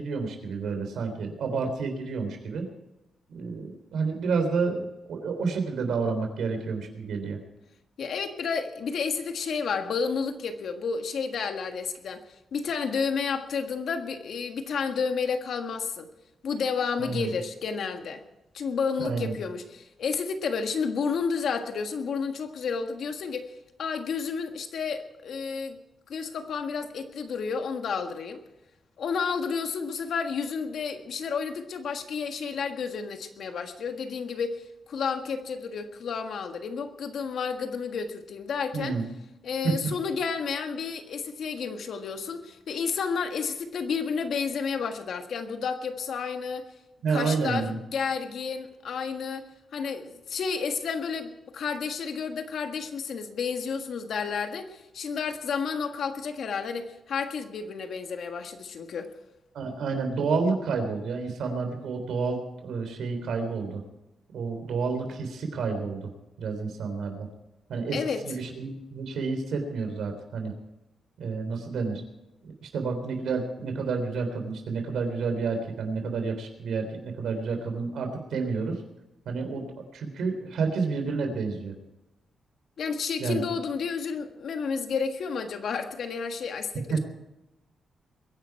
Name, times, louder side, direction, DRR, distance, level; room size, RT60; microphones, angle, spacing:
voice 1, 0.0-2.7 3.3-7.4 17.0-17.3 19.0-19.3 38.7-39.1 39.6-39.8 47.0-47.8 59.5-63.8 64.3-66.1 66.4-67.3 67.7-70.5 71.2-72.0 72.6-78.8 79.3-79.7 79.9-81.8 83.2-83.4 86.9-87.0, right 4 dB, 80° right, 5 dB, 3.5 m, -29 dB
voice 2, 8.0-12.2 12.5-16.1 16.4-18.2 18.5-23.5 23.8-25.8 26.1-28.4 29.0-38.9 39.4-46.7 47.1-49.5 49.7-59.1 67.9-68.2 82.8-87.0, left 5 dB, 60° left, 6 dB, 1.5 m, -31 dB
22.5 x 11.0 x 4.7 m, 0.96 s
wide cardioid pair, 165°, 0 cm